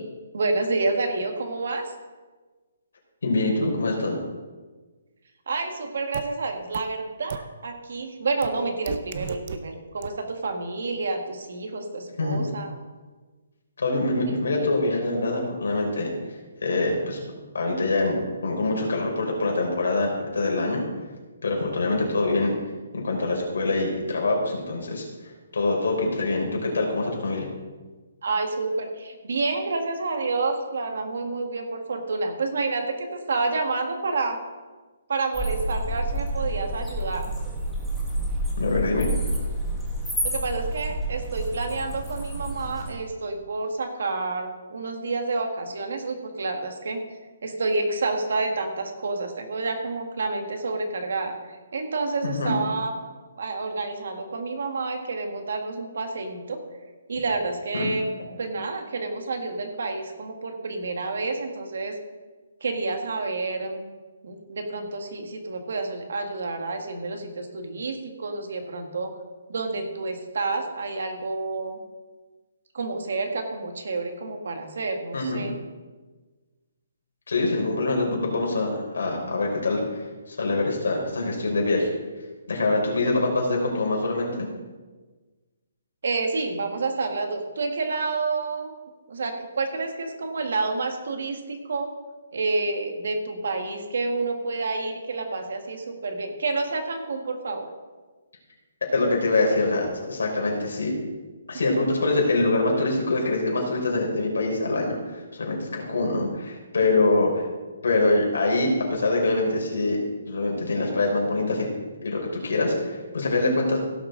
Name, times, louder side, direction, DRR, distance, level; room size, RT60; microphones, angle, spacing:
voice 1, 0.3-1.9 5.5-12.7 28.2-34.4 35.1-37.3 40.2-47.0 47.4-52.9 53.4-56.6 57.1-58.1 58.4-62.0 62.6-63.9 64.2-69.1 69.5-71.8 72.7-75.6 86.0-88.7 89.1-91.9 92.3-97.7 101.5-101.6, right 3 dB, 55° right, 5 dB, 1.6 m, -29 dB
voice 2, 3.2-4.2 12.2-12.4 13.8-16.1 16.6-17.2 17.5-20.8 21.4-22.5 22.9-25.1 25.5-27.5 38.6-39.1 52.2-52.5 57.7-57.9 75.1-75.5 77.3-81.9 82.5-84.5 98.9-100.9 101.5-107.5 107.8-110.0 110.3-111.7 112.0-113.8, left 2 dB, 75° left, -1 dB, 4.2 m, -24 dB
sound 1, 6.1-6.2 6.7-6.8 7.3-7.4 8.4-8.5 8.9-9.6 10.0-10.1, right 8 dB, 30° right, 0.5 m, -32 dB
sound 2, 35.3-42.9, right 1 dB, ahead, 1.2 m, -29 dB
16.5 x 7.1 x 3.9 m, 1.3 s
hypercardioid pair, 180°, 0 cm